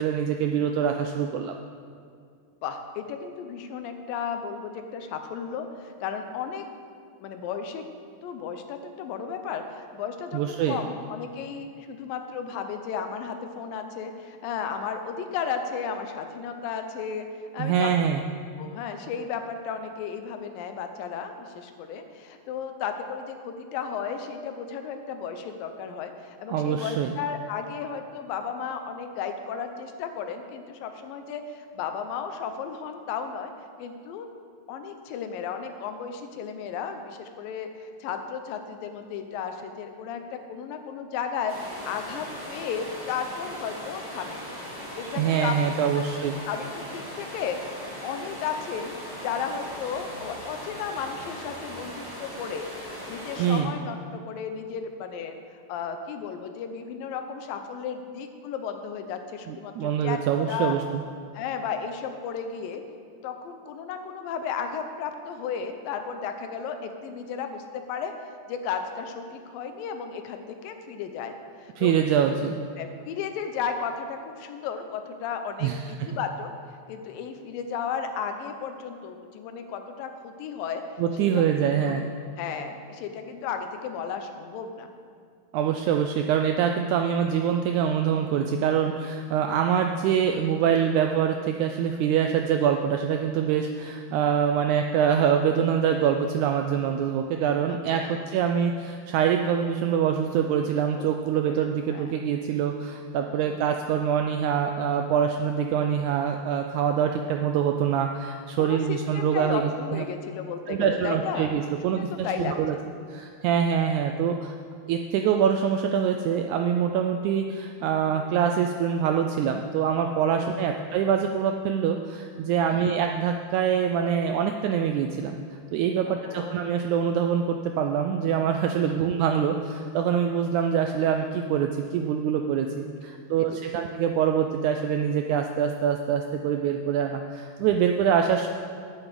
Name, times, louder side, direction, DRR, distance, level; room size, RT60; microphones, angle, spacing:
voice 1, 0.0-1.6 10.3-10.8 17.6-18.2 26.5-27.2 45.2-46.4 53.4-53.7 59.5-60.8 71.8-72.5 75.6-76.1 81.0-82.1 85.5-110.1 110.7-112.8 113.1-114.5 114.9-125.4 125.7-138.5, right 8 dB, 85° right, 4 dB, 1.7 m, -25 dB
voice 2, 2.6-6.7 7.2-7.9 8.2-17.3 17.5-17.9 18.6-33.5 33.8-34.3 34.7-44.4 45.0-47.6 47.9-49.0 49.2-52.7 52.9-55.4 55.7-60.7 61.3-62.8 63.2-68.1 68.5-71.3 71.6-72.1 72.8-76.5 76.9-80.8 81.2-81.4 81.8-81.9 82.4-84.9 97.9-98.2 101.0-101.1 101.5-102.1 103.3-103.6 108.6-111.6 111.9-112.8 120.4-120.8 122.7-122.9 126.1-126.6 128.8-129.1 133.4-133.5, left 6 dB, 85° left, 7 dB, 2.6 m, -34 dB
sound 1, 41.5-53.6, equal, 10° right, 1.2 m, -39 dB
8.8 x 7.1 x 7.8 m, 2.3 s
omnidirectional pair, 3.9 m